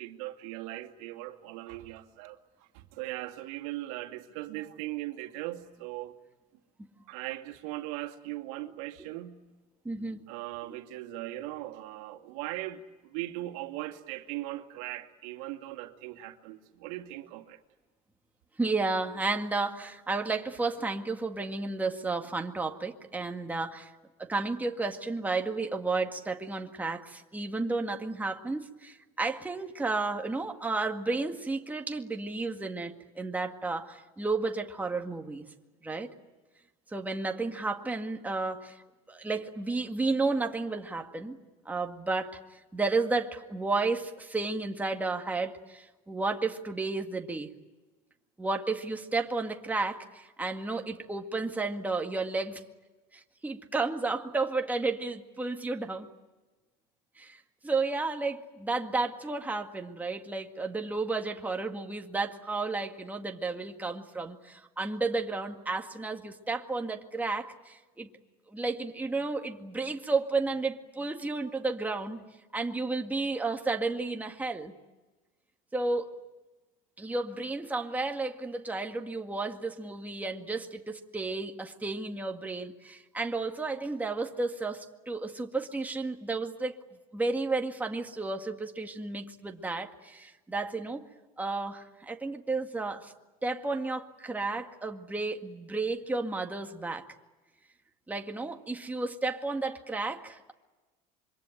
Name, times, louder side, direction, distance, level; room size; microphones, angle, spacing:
voice 1, 0.0-6.1 7.1-9.5 10.3-17.6, right 16 dB, 75° right, 2.4 m, -39 dB
voice 2, 9.8-10.2 18.6-23.9 24.2-35.4 35.8-36.1 36.9-38.8 39.1-41.4 41.7-47.5 48.4-52.6 53.1-56.1 57.2-68.1 68.5-72.2 72.5-74.7 75.7-76.2 77.0-86.8 87.1-91.1 91.4-93.1 93.4-97.0 98.1-100.5, right 3 dB, 10° right, 2.0 m, -32 dB
26.5 x 23.5 x 9.1 m
supercardioid pair, 115°, 19 cm